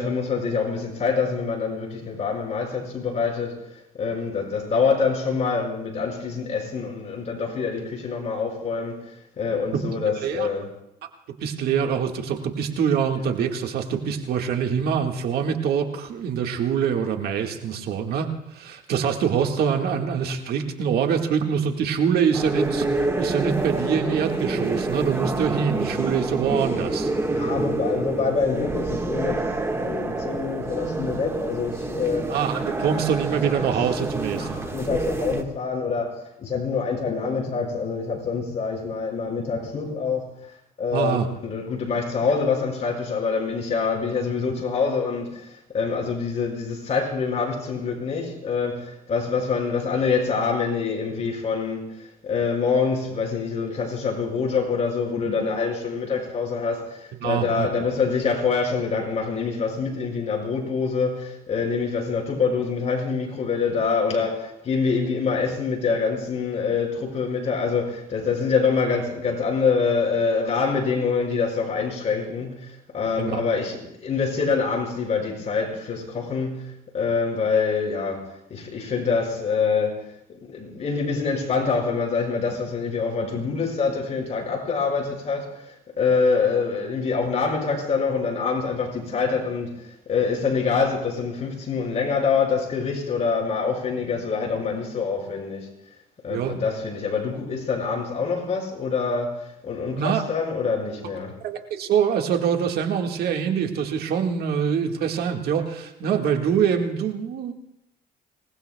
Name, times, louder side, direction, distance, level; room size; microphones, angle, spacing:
voice 1, 0.0-3.6 4.0-10.7 19.1-19.2 27.1-29.4 29.8-32.2 32.7-33.2 33.5-33.7 34.3-36.1 36.4-40.2 40.8-80.0 80.3-95.7 96.2-101.4, left 5 dB, 40° left, 5.5 m, -25 dB
voice 2, 11.4-27.1 32.3-34.6 40.9-41.3 57.2-57.7 73.2-73.4 96.3-96.6 99.9-100.2 101.4-107.5, right 7 dB, 70° right, 1.8 m, -24 dB
sound 1, 22.3-35.4, right 2 dB, 15° right, 1.5 m, -27 dB
26.5 x 19.0 x 2.3 m
cardioid pair, 110°, 17 cm